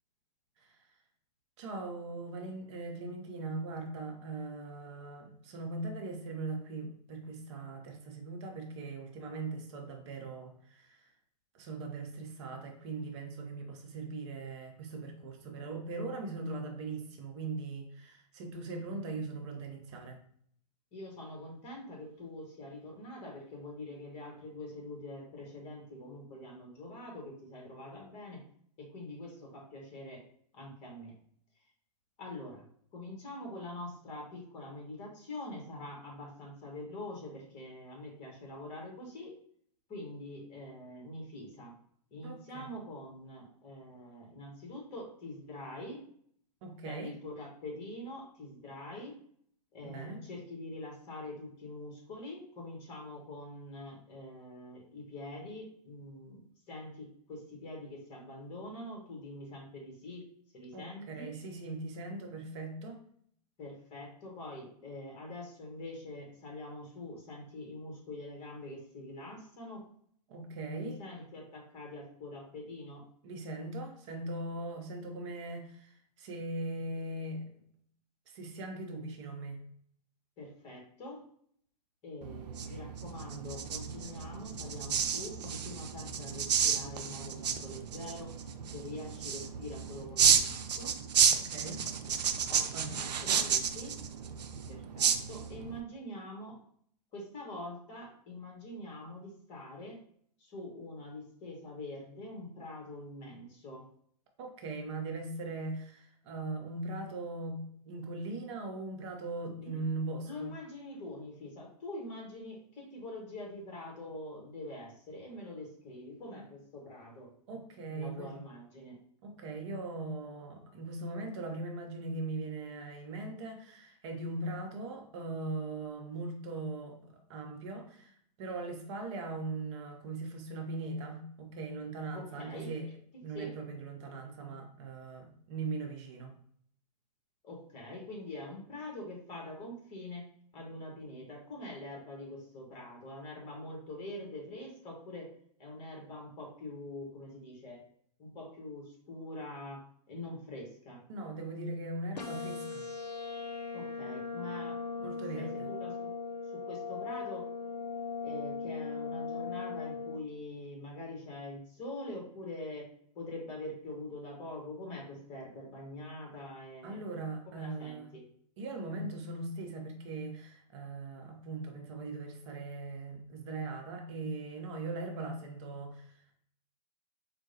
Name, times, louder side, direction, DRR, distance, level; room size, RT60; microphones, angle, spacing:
voice 1, 1.6-11.1 11.5-20.2 42.2-42.7 46.6-47.1 49.8-50.2 60.7-63.0 70.3-71.0 73.2-77.5 78.3-79.6 91.3-91.8 92.7-93.4 104.4-110.5 116.4-116.5 117.5-118.3 119.2-128.1 128.4-132.9 133.2-136.3 151.1-152.8 155.0-155.7 166.8-168.1 168.6-176.4, right 3 dB, 45° right, 3 dB, 0.7 m, -40 dB
voice 2, 20.9-28.4 28.8-30.2 30.5-31.1 32.2-32.7 32.9-39.3 39.9-41.7 42.1-46.0 46.8-49.2 49.7-60.2 60.5-61.3 63.6-69.9 70.8-73.0 80.4-81.2 82.0-88.3 88.7-91.0 92.5-93.9 94.7-96.6 97.1-100.0 100.4-103.9 109.6-109.8 110.2-117.3 117.9-119.0 132.1-132.7 133.1-133.6 137.4-140.3 140.5-145.3 145.6-147.8 148.2-151.0 153.7-154.8 155.3-156.1 156.5-157.5 158.2-162.9 163.1-167.0 167.5-168.2, left 1 dB, 30° left, -1 dB, 1.3 m, -44 dB
sound 1, 82.2-95.8, right 7 dB, 75° right, 0.4 m, -31 dB
sound 2, 152.2-160.2, left 5 dB, 75° left, 0.7 m, -39 dB
4.4 x 2.2 x 2.7 m, 0.63 s
figure-of-eight pair, 115°, 21 cm